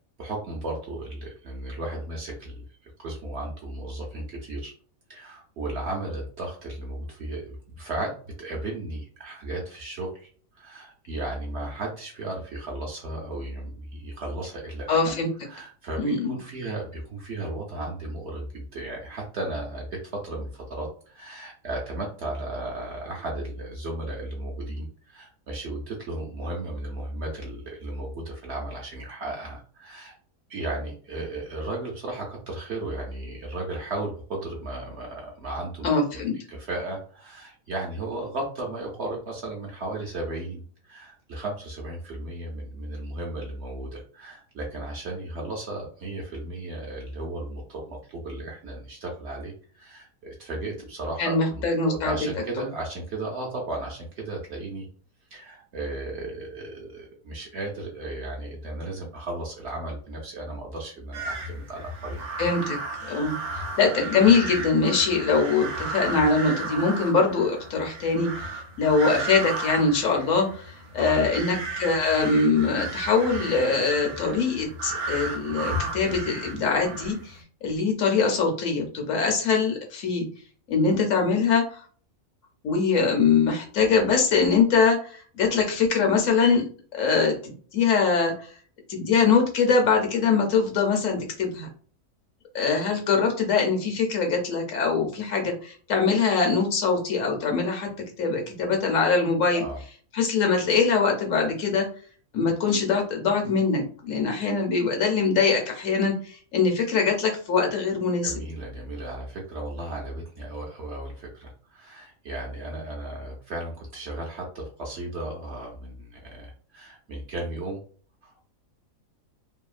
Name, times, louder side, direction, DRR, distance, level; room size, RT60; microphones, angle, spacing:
voice 1, 0.2-4.7 5.1-8.1 8.4-15.1 15.4-19.9 20.2-30.2 30.5-54.9 55.3-62.2 70.9-71.4 99.5-99.8 108.2-117.8 118.2-118.5, right 2 dB, 60° right, -1 dB, 0.8 m, -35 dB
voice 2, 14.9-15.3 16.0-16.3 35.8-36.3 51.2-52.1 52.6-52.7 62.4-80.3 80.7-81.8 82.6-86.6 86.9-88.5 88.9-91.7 92.5-97.9 98.2-99.6 100.1-101.9 102.3-108.3, left 4 dB, 65° left, 2 dB, 1.0 m, -23 dB
Crows Cawing, 61.1-77.4, right 2 dB, 85° right, 1.1 m, -34 dB
2.8 x 2.3 x 2.4 m, 0.43 s
omnidirectional pair, 1.5 m